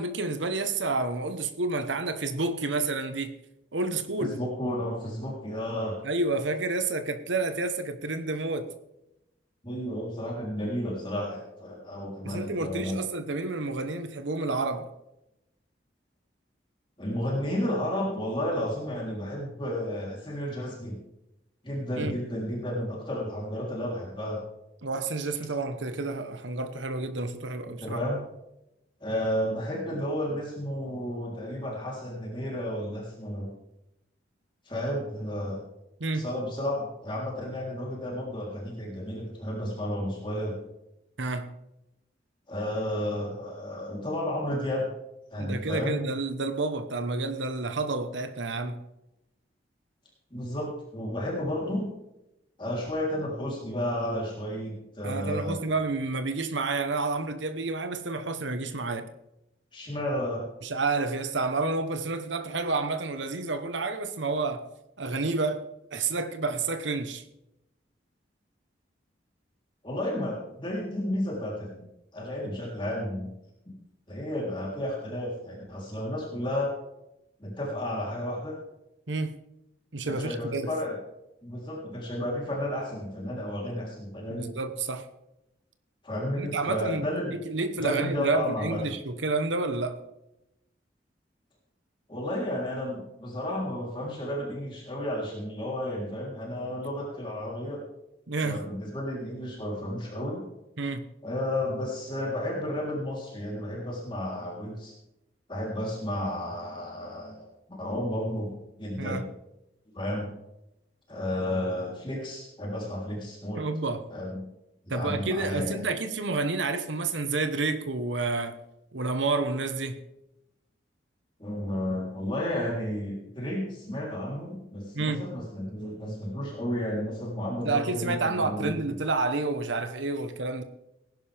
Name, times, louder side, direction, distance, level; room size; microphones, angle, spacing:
voice 1, 0.0-3.3 3.7-4.4 6.0-8.7 12.2-14.9 22.0-22.1 24.8-28.0 36.0-36.3 41.2-41.5 45.4-48.8 55.0-59.0 60.6-64.6 65.0-67.2 79.1-79.4 79.9-80.7 84.3-85.1 86.3-90.0 98.3-98.7 100.8-101.0 109.0-109.2 113.6-114.1 114.9-118.6 118.9-120.0 124.9-125.3 127.6-130.6, right 3 dB, 90° right, 1.1 m, -29 dB
voice 2, 4.2-6.0 9.6-13.0 17.0-20.9 21.6-24.4 27.8-28.2 29.0-33.5 34.7-35.6 36.1-40.6 42.5-44.9 45.3-46.1 50.3-51.9 52.6-55.6 59.7-60.4 69.8-71.9 72.1-73.3 74.1-76.7 77.4-78.6 80.1-81.0 81.4-84.5 86.0-87.3 87.8-88.8 92.1-97.8 98.4-100.4 101.2-104.9 105.5-108.5 108.8-109.2 109.9-110.3 111.1-113.6 114.1-114.4 114.8-115.8 121.4-128.7, left 1 dB, 25° left, 3.5 m, -32 dB
18.5 x 11.0 x 3.5 m
head